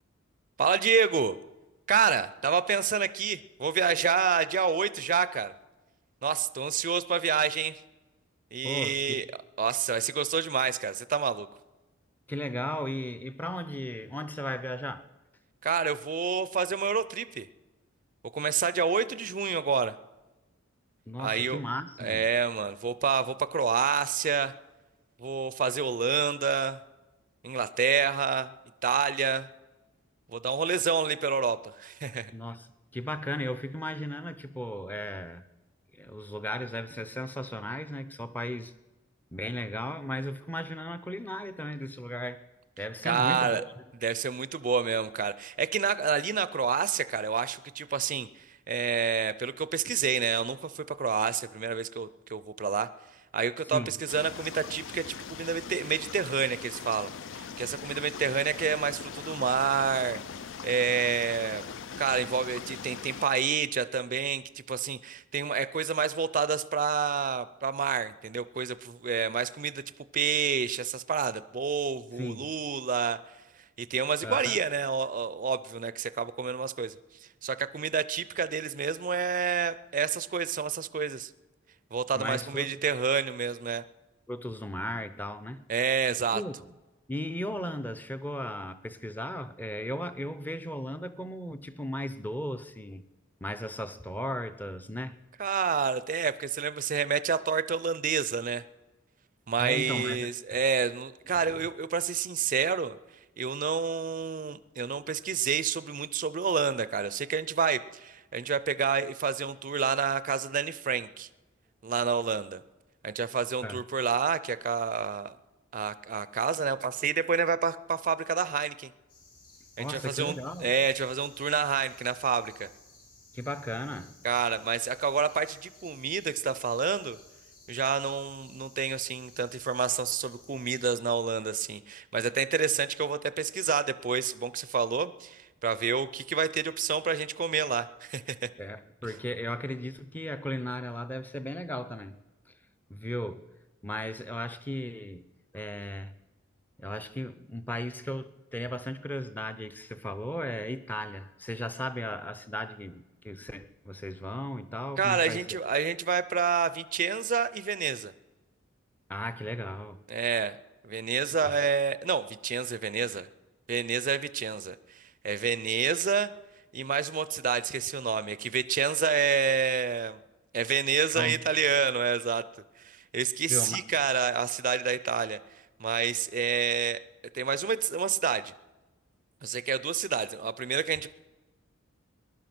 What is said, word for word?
Fala, Diego! Cara, tava pensando aqui, vou viajar dia oito já, cara. Nossa, tô ansioso pra viagem, hein? Pô, E. que, Nossa, vai ser gostoso demais, cara. Você tá maluco? que legal. E, e para onde, onde você vai viajar? Cara, eu vou fazer uma Eurotrip. Vou começar dia oito de junho agora. Nossa, Aí que eu. massa. É, mano, vou pra, vou pra Croácia, vou fazer Holanda, Inglaterra, Itália. Vou dar um rolezão ali pela Europa. Nossa, que bacana. Eu fico imaginando, tipo, é, os lugares devem ser sensacionais, né? Que só país bem legal, mas eu fico imaginando a culinária também desse lugar. Deve ser muito Cara, boa. deve ser muito boa mesmo, cara. É que na- ali na Croácia, cara, eu acho que, tipo assim, é, pelo que eu pesquisei, né? Eu nunca fui pra Croácia, é a primeira vez que eu, que eu vou pra lá. Aí o que eu tava Sim. pesquisando, a comida típica é tipo comida medite- mediterrânea que eles falam. Que essa comida mediterrânea que é mais fruto do mar. É, cara, envolve. Tem, tem paella também, que tipo assim, tem uma- é coisa mais voltadas pra, pra mar, entendeu? Coisa, é, mais comida tipo peixe, essas paradas. Polvo, Sim. lula. E tem umas iguarias, Aham. né? Ó- ó- Óbvio, né? Que você acaba comendo umas coisas. Só que a comida típica deles mesmo é, é essas coisas, são essas coisas. Voltado mais Mais pro frutos, Mediterrâneo mesmo, né? frutos do mar e tal, né? É, exato. Pô, E, e Holanda, você chegou a pesquisar? É, eu, eu vejo Holanda como tipo mais doce, mais essas tortas, né? Cara, até é, porque você lembra, você remete à torta holandesa, né? É, então, mas Mas, é, não- cara, eu, eu, eu para ser sincero, eu não, eu não pesquisei sobre muito sobre Holanda, cara. Eu sei que a gente vai, a gente vai pegar e fazer um tour lá na casa da Anne Frank, lá na Holanda. A gente vai fazer um tour é, por lá, que é a, ca- a, a casa, né? Eu passei e depois a gente vai pra, pra fábrica da Heineken. A gente vai nossa, que fazer um, legal, é, a gente vai fazer um tour na Heineken, na fábrica. que bacana. Cara, mas agora a parte de comida que você tá falando, eu já não, não tenho assim tanta informação sobre comidas na Holanda assim. Mas é até interessante que eu vou até pesquisar depois, bom que você falou, pra ver o que que vai ter de opção pra gente comer lá. É, porque eu acredito que a culinária lá deve ser bem legal também, viu? Mas eu acho que é, eu acho que um país que eu teria bastante curiosidade aí que você falou é Itália. Você já sabe a, a cidade que, que você- vocês vão e tal? Como que Cara, a vai gente, ser? a gente vai pra Vicenza e Veneza. Ah, que legal. É, Veneza é. Não, Vicenza é Veneza. Veneza é Vicenza. É Veneza e mais uma outra cidade, esqueci o nome. É que Vicenza é. É Veneza em Então, italiano, é exato. Eu viu? esqueci, cara, a cidade da Itália. Mas é. Tem mais uma, uma cidade. Eu sei que é duas cidades. A primeira que a gente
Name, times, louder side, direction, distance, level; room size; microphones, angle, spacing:
voice 1, 0.6-1.4 1.9-5.5 6.2-7.7 8.5-9.2 9.6-11.5 15.6-17.5 18.3-19.9 21.2-21.6 22.0-24.5 25.2-26.8 27.4-28.5 28.8-29.5 30.3-32.3 43.0-43.6 44.0-48.3 48.7-52.9 53.3-60.2 60.6-61.6 62.0-69.8 70.1-73.2 73.8-77.0 77.4-81.3 81.9-83.8 85.7-86.4 95.4-98.6 99.5-103.0 103.4-111.3 111.8-112.6 113.0-115.4 115.7-118.9 119.8-120.4 120.6-122.7 124.2-127.2 127.7-138.5 155.0-158.1 160.1-160.6 160.8-163.3 163.7-164.8 165.2-166.3 166.7-170.2 170.5-172.4 172.8-175.4 175.8-177.0 177.3-178.5 179.4-181.1, right 6 dB, 40° right, 0.5 m, -28 dB
voice 2, 8.6-9.3 12.3-15.0 21.1-22.3 32.3-32.7 32.9-35.5 35.9-38.7 39.3-42.4 42.8-43.7 53.7-53.9 72.1-72.5 74.2-74.6 82.1-82.8 84.3-85.6 86.3-86.5 87.1-93.0 93.4-95.2 99.6-100.6 101.5-101.6 113.6-113.8 119.8-120.7 123.3-124.1 138.6-142.2 142.9-143.4 143.8-145.2 145.5-146.1 146.8-155.5 159.1-160.0 161.4-161.6 171.1-171.4 173.5-173.8, equal, 10° left, 0.6 m, -36 dB
sound 1, 54.1-63.3, left 6 dB, 65° left, 0.4 m, -41 dB
sound 2, 119.1-130.9, left 3 dB, 45° left, 5.4 m, -56 dB
19.5 x 11.5 x 6.0 m
head